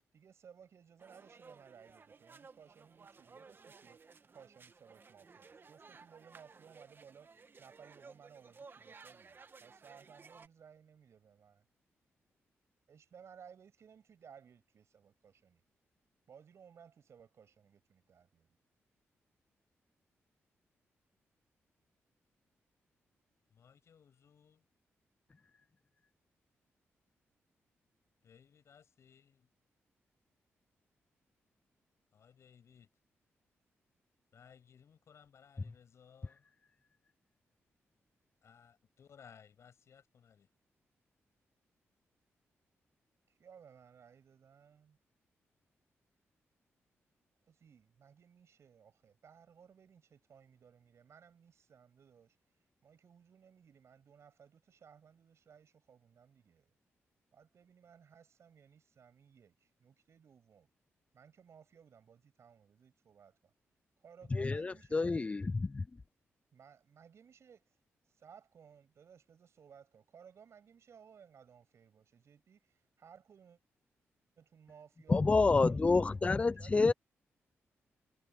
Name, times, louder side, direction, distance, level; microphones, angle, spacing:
voice 1, 0.1-4.0 4.3-11.7 12.9-15.6 16.3-18.5 43.3-45.0 47.5-52.4 52.8-56.7 57.3-60.7 61.1-63.5 64.0-65.2 66.5-67.6 68.1-73.6 74.4-76.9, right 7 dB, 65° right, 7.2 m, -60 dB
sound 1, 1.0-10.5, right 4 dB, 45° right, 1.4 m, -57 dB
voice 2, 23.5-24.7 28.2-29.5 32.1-32.9 34.3-36.5 38.4-40.5, left 7 dB, 70° left, 6.7 m, -61 dB
voice 3, 64.3-65.8 75.1-76.9, left 3 dB, 25° left, 0.3 m, -28 dB
cardioid pair, 65°, 5 cm